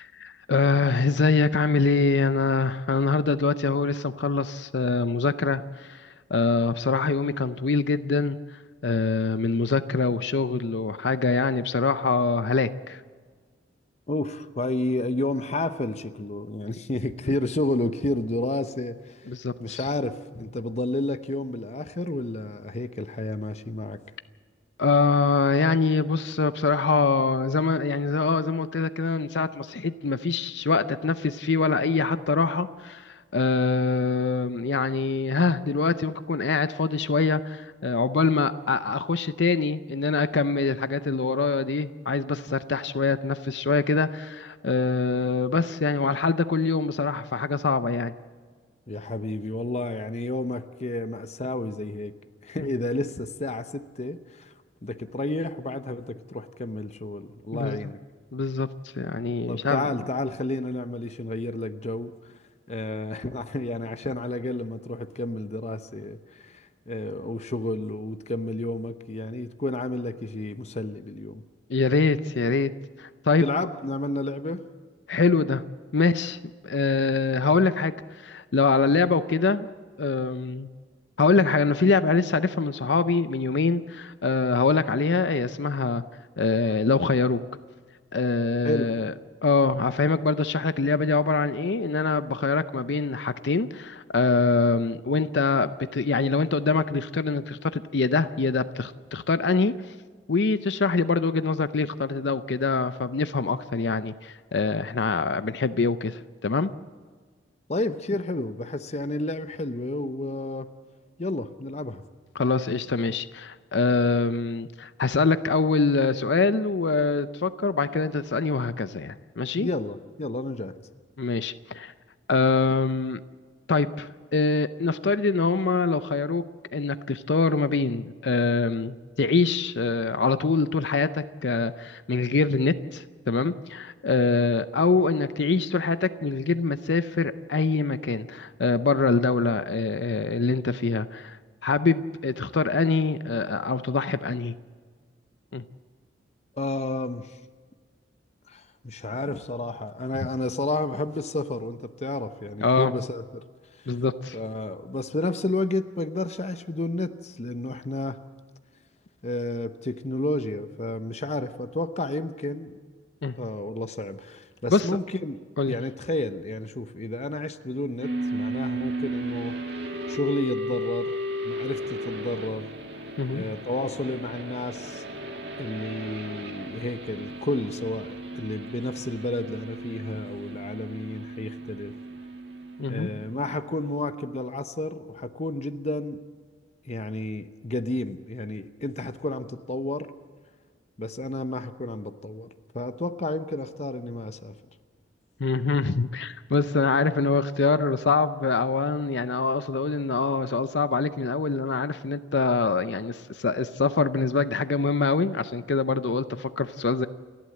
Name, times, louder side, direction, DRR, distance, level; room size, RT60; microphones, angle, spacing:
voice 1, 0.0-8.4 8.8-13.0 19.3-19.8 24.8-48.1 52.6-52.7 57.5-57.8 58.3-58.7 58.9-59.9 71.7-72.7 73.0-73.5 75.1-75.6 75.9-76.4 76.6-77.9 78.2-79.7 80.0-80.7 81.2-86.0 86.4-87.4 88.1-89.1 89.4-99.7 100.3-106.7 112.4-119.7 121.2-121.9 122.3-123.2 123.7-126.4 126.7-141.4 141.6-144.5 145.5-145.6 152.6-152.9 153.9-154.4 163.2-163.3 164.7-164.9 165.6-165.7 173.2-173.4 182.8-183.1 195.4-207.1, left 4 dB, 75° left, 13 dB, 0.6 m, -24 dB
voice 2, 14.1-19.3 19.6-24.0 48.9-52.1 52.4-54.5 54.8-58.0 59.5-62.3 62.7-71.4 73.4-74.6 88.6-89.0 107.7-110.7 111.2-112.0 119.6-120.8 146.6-147.4 148.5-153.4 154.3-158.2 159.2-162.8 163.4-165.4 165.7-169.6 170.1-171.1 171.4-172.7 173.3-175.0 175.6-182.0 182.9-186.2 186.8-190.1 191.0-192.5 192.7-194.5, left 2 dB, 40° left, 11 dB, 0.8 m, -31 dB
sound 1, 168.0-183.7, equal, 65° right, 2.1 m, -35 dB
29.0 x 11.5 x 7.7 m, 1.6 s
head